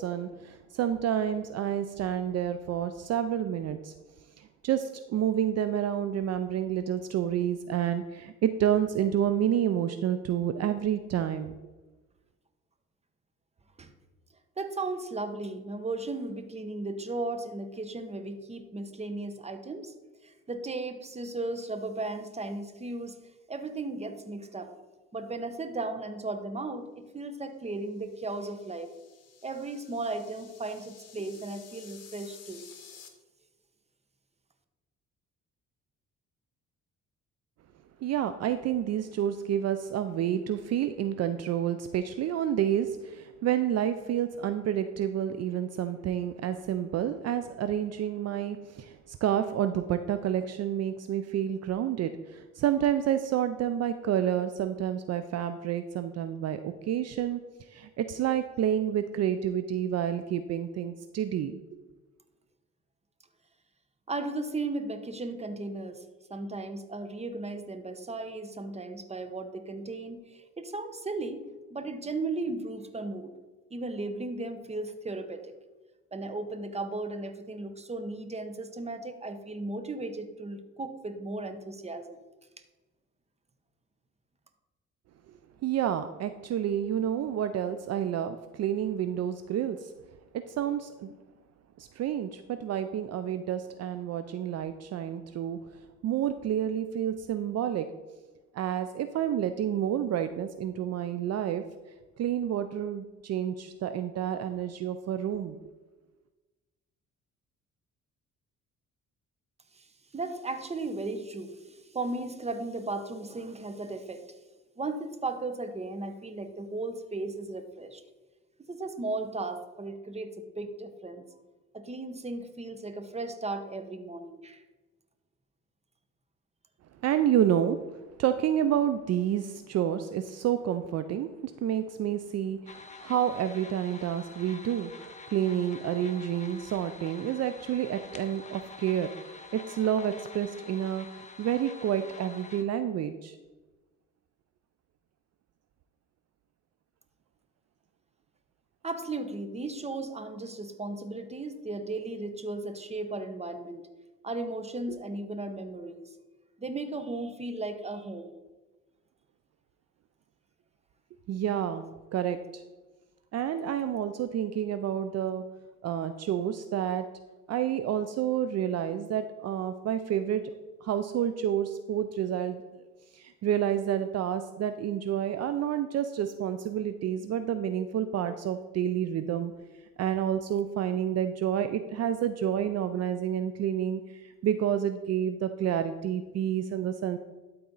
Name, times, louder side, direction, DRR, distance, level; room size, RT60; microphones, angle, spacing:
voice 1, 0.0-3.9 4.4-11.6 38.0-57.4 57.7-61.5 85.6-89.9 90.3-91.1 91.8-95.6 96.0-97.9 98.5-101.6 102.2-105.6 127.0-141.1 141.4-143.4 161.3-161.9 162.1-162.6 163.3-165.4 165.8-167.0 167.5-170.4 170.8-172.6 173.1-179.5 180.0-187.2, right 10 dB, 55° right, 10 dB, 0.5 m, -29 dB
voice 2, 14.6-19.9 20.2-23.2 23.5-24.7 25.1-28.9 29.4-32.7 64.1-66.0 66.3-71.4 71.7-73.3 73.7-75.5 76.1-82.2 109.7-109.9 110.1-114.2 114.8-118.0 118.7-121.2 121.7-124.6 148.8-153.8 154.2-156.1 156.6-158.3, right 2 dB, 20° right, 8 dB, 0.9 m, -36 dB
sound 1, 28.0-33.1, left 7 dB, 55° left, 1.1 m, -53 dB
sound 2, 132.7-142.6, left 4 dB, 25° left, 0.7 m, -47 dB
12.5 x 4.2 x 3.9 m, 1.2 s
cardioid pair, 90°, 30 cm